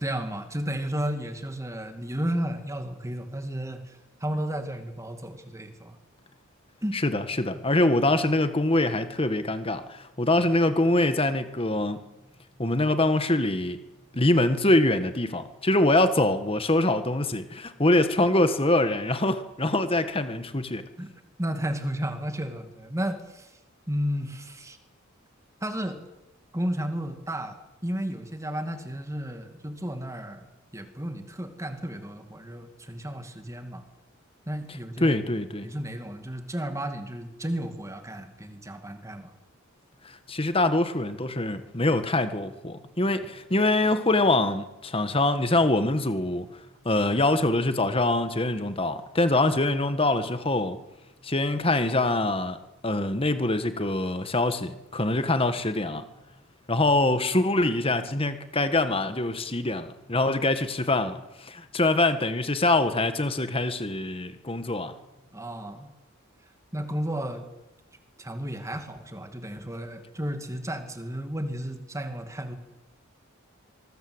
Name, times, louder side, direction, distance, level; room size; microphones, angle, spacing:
voice 1, 0.0-6.0 6.8-7.0 21.0-21.1 21.4-23.5 23.9-24.8 25.6-26.1 26.5-33.8 34.5-35.2 35.6-39.3 65.3-65.9 66.7-67.5 68.2-72.6, equal, 15° right, 2.5 m, -33 dB
voice 2, 6.9-12.0 12.6-13.8 14.1-20.8 35.0-35.7 40.0-46.5 46.8-50.8 51.2-52.6 52.8-56.0 56.7-65.0, left 2 dB, 25° left, 1.7 m, -24 dB
24.5 x 20.5 x 8.1 m
head